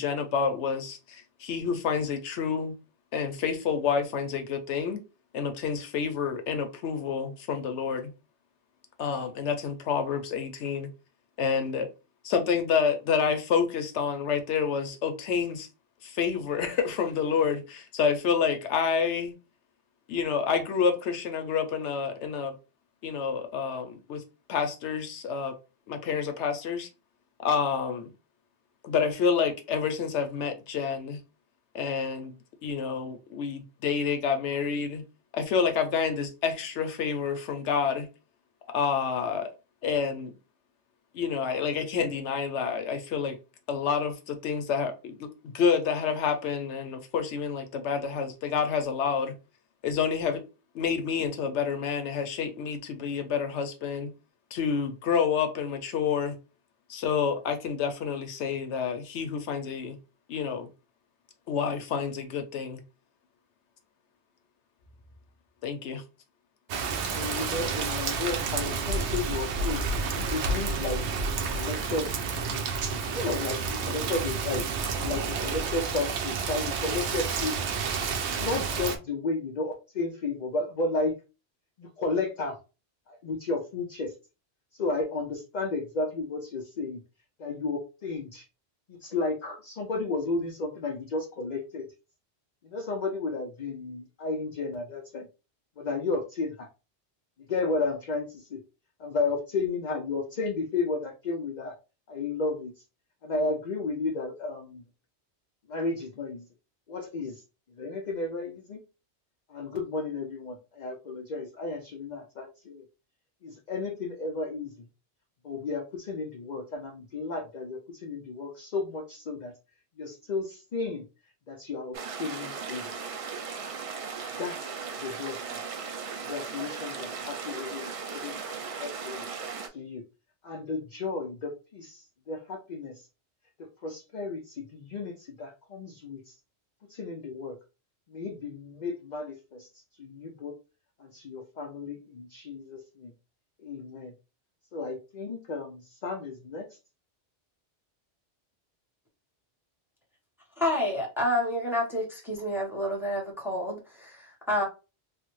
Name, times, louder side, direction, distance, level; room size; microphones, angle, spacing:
voice 1, 0.0-2.7 3.1-5.0 5.3-8.1 9.0-10.9 11.4-11.9 12.2-15.7 16.0-19.3 20.1-22.6 23.0-24.2 24.5-25.5 25.9-26.9 27.4-28.1 28.8-31.2 31.7-32.4 32.6-35.0 35.3-38.1 38.7-39.5 39.8-40.3 41.1-43.4 43.7-49.3 49.8-50.4 50.7-54.1 54.5-56.4 56.9-60.0 60.3-60.7 61.5-62.8 65.6-66.0, left 6 dB, 85° left, 0.9 m, -28 dB
Rain, 66.7-79.0, right 4 dB, 85° right, 0.9 m, -30 dB
voice 2, 67.1-71.0 71.5-72.1 73.1-74.7 74.9-77.7 78.3-81.2 81.8-82.6 83.1-84.1 84.7-87.0 87.4-88.4 88.9-91.9 92.6-95.3 95.8-96.7 97.4-98.6 99.0-101.8 102.1-102.7 103.2-104.8 105.7-106.5 106.9-107.4 107.8-108.8 109.5-112.8 113.4-114.7 115.4-119.5 120.0-121.0 121.5-123.1 124.4-124.7 125.0-125.6 126.2-129.3 129.7-130.0 130.4-133.1 133.6-136.4 136.9-137.6 138.1-140.6 141.0-143.1 143.6-144.1 144.7-146.8, left 3 dB, 50° left, 0.6 m, -33 dB
sound 1, 121.9-129.7, right 5 dB, 65° right, 0.3 m, -37 dB
voice 3, 150.6-154.6, left 1 dB, ahead, 0.8 m, -29 dB
3.2 x 2.1 x 3.0 m
omnidirectional pair, 1.1 m